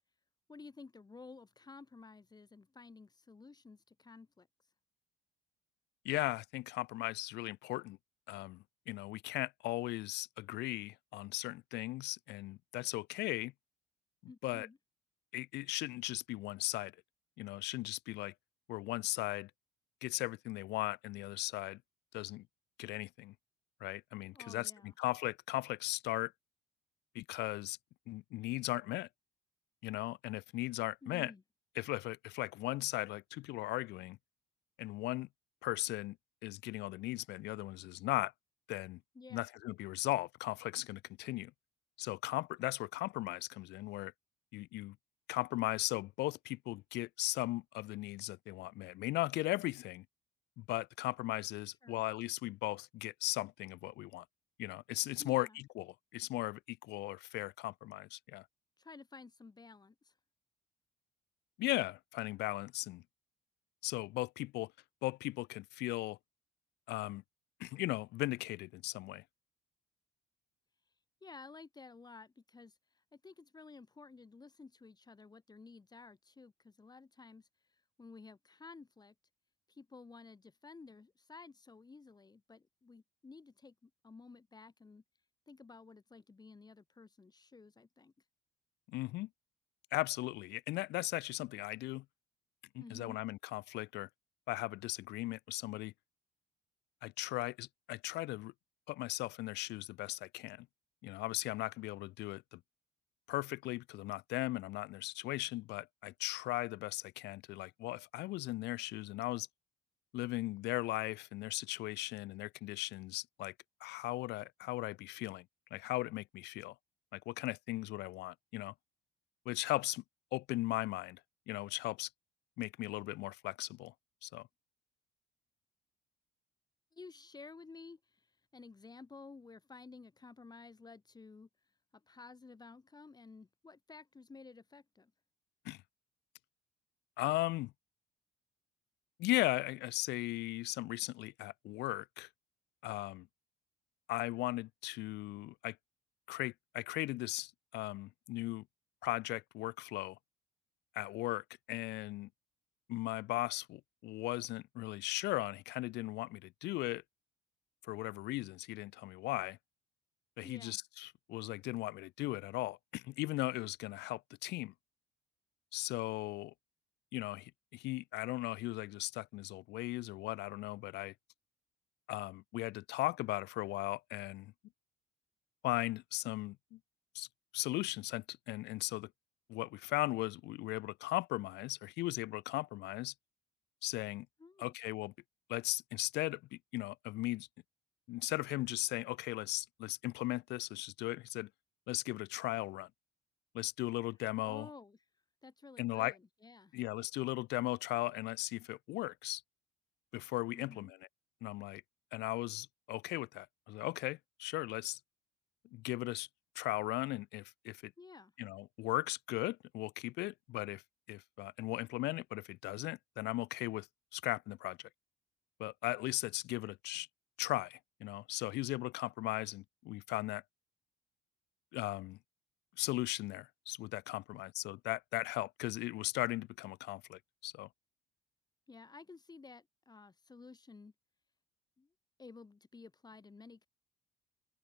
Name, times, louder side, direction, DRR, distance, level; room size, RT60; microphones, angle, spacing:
voice 1, 0.5-4.5 14.3-14.8 24.3-24.9 31.0-31.4 39.1-39.5 51.8-52.0 55.2-55.6 58.8-60.1 71.2-72.8 73.1-77.5 78.0-79.1 79.7-85.0 85.5-88.1 92.8-93.2 126.9-128.3 128.5-131.5 131.9-135.1 160.4-160.8 184.4-184.7 194.4-195.0 195.4-196.7 200.5-200.9 208.0-208.3 228.7-230.9 231.8-231.9 232.2-233.7, left 4 dB, 25° left, 7.8 m, -54 dB
voice 2, 6.0-8.0 8.3-13.5 14.4-14.7 15.3-16.9 17.4-18.3 18.7-19.5 20.0-21.8 22.1-22.4 22.8-23.3 23.8-26.3 27.1-27.8 28.1-29.1 29.8-31.3 31.7-34.2 34.8-35.3 35.6-36.2 36.4-38.3 38.7-39.0 39.3-41.5 42.0-44.1 44.5-45.0 45.3-50.0 50.6-54.2 54.6-58.4 61.6-63.0 63.8-64.7 65.0-66.2 66.9-67.2 67.6-69.2 88.9-89.3 89.9-92.0 92.7-94.1 94.5-95.9 97.0-98.5 98.9-100.7 101.0-102.6 103.3-109.5 110.1-113.5 113.8-115.4 115.7-116.7 117.1-118.7 119.4-120.0 120.3-121.2 121.5-122.1 122.6-123.9 124.2-124.5 135.6-135.8 137.2-137.7 139.2-142.3 142.8-143.3 144.1-145.8 146.3-148.6 149.0-150.2 150.9-152.3 152.9-157.0 157.8-159.6 160.4-164.7 165.7-166.5 167.1-171.1 172.1-174.5 175.6-176.8 177.1-177.3 177.5-179.1 179.5-183.1 183.8-184.3 184.6-185.1 185.5-187.5 188.1-191.5 191.9-192.9 193.5-194.7 195.8-196.1 196.7-199.4 200.1-201.0 201.4-201.8 202.1-205.0 205.7-206.3 206.5-207.9 208.4-210.8 211.1-213.9 214.1-214.8 215.6-217.1 217.4-220.4 221.7-222.2 222.8-227.7, left 18 dB, 85° left, 1.6 m, -37 dB
open air
cardioid pair, 110°, 17 cm